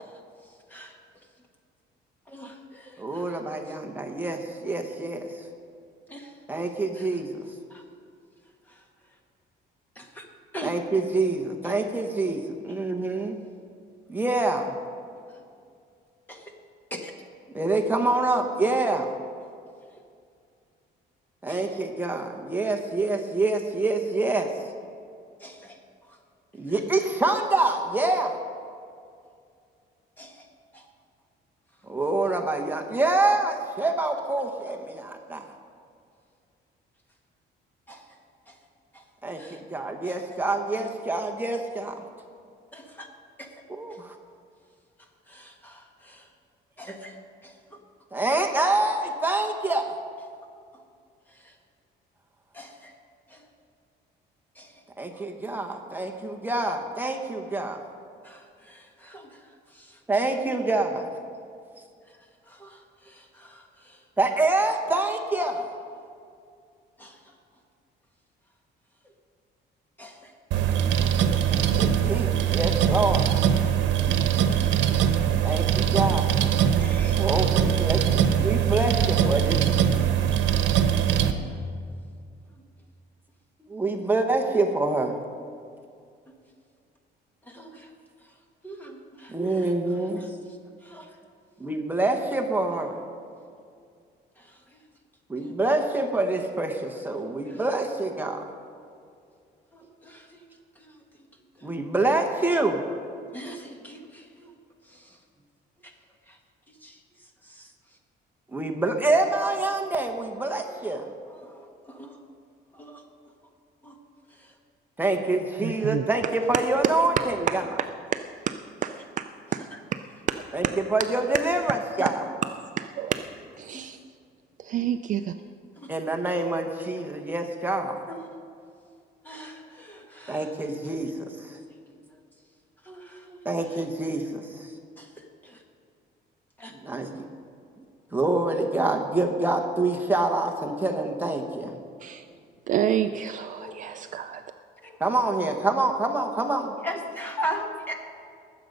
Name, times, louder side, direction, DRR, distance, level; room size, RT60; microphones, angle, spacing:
voice 1, 2.3-3.4 3.7-3.8 6.1-6.3 7.0-7.1 7.7-7.8 8.7-8.8 9.9-10.3 10.5-10.7 11.6-11.7 12.7-12.8 16.3-16.5 16.9-17.1 21.5-21.8 25.4-25.8 26.8-26.9 30.2-30.5 30.7-30.8 37.9-38.0 38.5-38.6 38.9-39.0 39.4-39.6 40.0-40.2 42.7-43.1 43.4-43.5 45.3-46.2 46.8-47.2 47.4-47.5 51.4-51.5 52.5-52.9 53.3-53.4 54.6-54.7 55.1-55.2 58.2-59.4 59.7-60.0 62.5-64.0 67.0-67.2 70.0-70.7 71.3-71.4 71.7-71.8 75.3-75.5 76.8-77.2 80.4-80.6 87.5-87.9 88.6-89.7 90.1-90.3 90.8-91.1 94.4-94.8 97.1-97.6 99.7-100.5 100.8-100.9 101.6-101.7 103.3-104.5 104.9-105.2 105.8-105.9 106.3-106.4 106.8-107.0 107.4-107.7 111.3-112.2 112.7-113.0 113.8-114.0 114.4-114.5 115.8-115.9 123.7-123.8 125.8-125.9 128.1-128.2 129.2-130.5 132.8-133.4 135.0-135.6 136.6-136.7 143.6-143.8 144.8-145.1 146.4-147.9, equal, 10° left, 2 dB, 1.3 m, -41 dB
voice 2, 3.0-5.3 6.5-7.3 10.6-13.3 14.1-14.7 17.5-19.1 21.4-24.5 26.6-28.4 31.9-35.5 39.2-42.0 43.7-44.1 48.1-49.9 55.0-57.8 60.1-61.1 64.2-65.6 71.8-73.3 75.4-76.3 77.1-79.6 83.7-85.2 89.3-90.2 91.6-93.0 95.3-98.4 101.6-102.8 108.5-111.0 115.0-117.6 120.5-120.6 120.9-122.1 125.9-128.0 130.3-131.6 133.4-134.7 136.7-137.3 138.1-141.7 145.0-146.7, right 2 dB, 10° right, 3 dB, 0.8 m, -26 dB
sound 1, 70.5-81.3, right 9 dB, 85° right, 0.9 m, -22 dB
voice 3, 115.6-116.1 117.2-117.3 117.8-119.3 119.5-119.7 120.3-120.9 122.0-122.1 122.8-124.0 124.6-125.4 142.0-142.3 142.7-144.4, right 10 dB, 45° right, 9 dB, 0.4 m, -29 dB
20.0 x 7.7 x 5.3 m, 2.3 s
cardioid pair, 170°, 19 cm